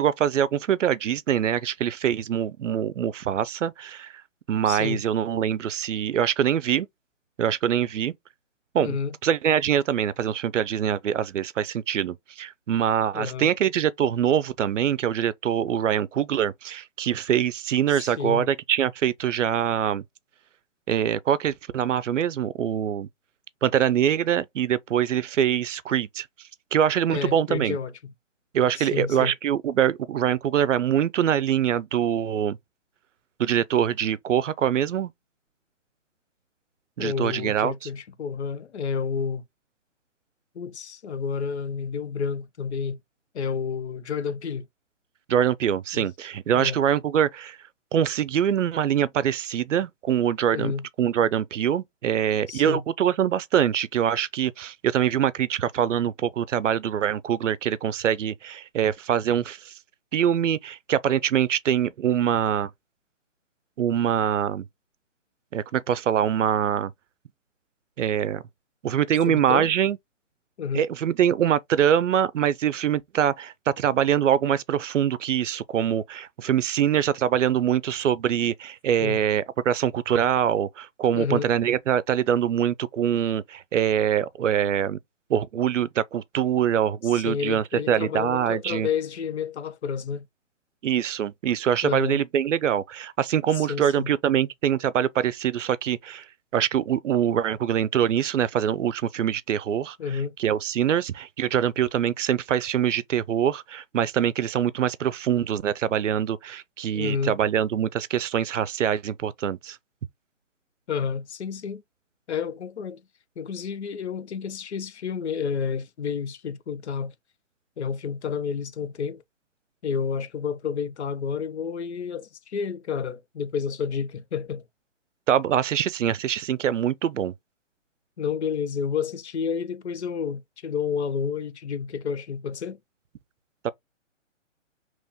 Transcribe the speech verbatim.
a fazer algum filme pra Disney, né, acho que ele fez Mu Mu Mufasa, Sim. mas eu não lembro se eu acho que eu nem vi, eu acho que eu nem vi. Bom, Uhum. precisa ganhar dinheiro também, né, fazer um filme pra Disney a ve às vezes faz sentido. Mas tem Aham. aquele diretor novo também, que é o diretor, o Ryan Coogler, que fez Sinners Sim. agora, que tinha feito já, eh, qual que é na Marvel mesmo? O Pantera Negra e depois ele fez Creed, que eu acho ele muito É, bom Creed é também. ótimo. Eu acho que ele Sim, eu sim. acho que o Ber o Ryan Coogler vai muito na linha do do diretor de Corra, qual é mesmo? O diretor de O Get diretor Out. de Corra é o Putz, agora me deu branco também. É o Jordan Peele. Jordan Peele, sim. Isso. Então eu acho que É. o Ryan Coogler conseguiu ir numa linha parecida com o Jordan Uhum. com o Jordan Peele, eh, e eu Sim. tô gostando bastante, que eu acho que eu também vi uma crítica falando um pouco do trabalho do Ryan Coogler, que ele consegue, eh, fazer um filme que aparentemente tem uma uma, eh, como é que eu posso falar? Uma, eh, o filme tem uma Subtrama? imagem é, Uhum. o filme tem uma trama, mas o filme tá tá trabalhando algo mais profundo que isso, como o filme Sinners tá trabalhando muito sobre, Sim. eh, apropriação cultural, como o Uhum. Pantera Negra tá tá lidando muito com, eh eh, orgulho da cultura, orgulho Sim, de ele ele trabalha muito ancestralidade. através de metáforas, né. Isso, isso, eu acho o trabalho Aham. dele bem legal. Assim como o Sim, Jordan sim. Peele também, que tem um trabalho parecido, só que eu acho que o o Ryan Coogler entrou nisso, né, fazendo o último filme de terror, Uhum. que é o Sinners, e o Jordan Peele também, que sempre faz filmes de terror, mas também que eles são muito mais profundos, né, trabalhando que Uhum. trabalhando muitas questões raciais importantes. Aham. Sim, sim. É, eu concordo. Inclusive, eu tenho que assistir esse filme, eh, veio o Espírito Culto. É um filme que tá na minha lista há um tempo. Eu acho que eu vou aproveitar agora e vou ir assistir ele, cara, depois da sua dica. Tá bo assiste sim, assiste sim que é muito bom. Não, beleza, eu vou assistir, aí depois eu te dou um alô e te digo o que que eu achei, pode ser? Tá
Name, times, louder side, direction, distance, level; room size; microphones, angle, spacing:
voice 1, 0.0-4.1 4.5-6.9 7.4-8.1 8.7-9.0 9.2-20.0 20.9-23.1 23.6-26.3 26.7-27.8 28.5-32.6 33.4-35.1 37.0-37.7 45.3-47.6 47.9-59.7 60.1-62.7 63.8-64.6 65.5-66.9 68.0-68.4 68.8-70.0 70.7-85.0 85.3-88.9 90.8-96.2 96.5-100.0 100.4-109.8 125.3-127.3 133.6-133.7, right 9 dB, 70° right, 0.5 m, -24 dB
voice 2, 4.7-5.0 8.8-9.2 13.1-13.5 17.9-18.5 27.1-28.1 28.8-29.3 37.0-39.4 40.6-43.0 43.3-44.7 45.9-46.1 46.5-46.8 50.5-50.9 52.5-52.8 69.3-69.7 70.6-70.9 79.0-79.2 81.1-81.5 87.0-90.3 91.8-92.2 93.5-94.1 100.0-100.4 106.9-107.4 110.9-111.8 112.3-113.0 113.4-117.1 117.8-119.2 119.8-124.6 128.2-132.8, left 6 dB, 60° left, 0.5 m, -30 dB
3.0 x 2.8 x 3.5 m
hypercardioid pair, 175°, 38 cm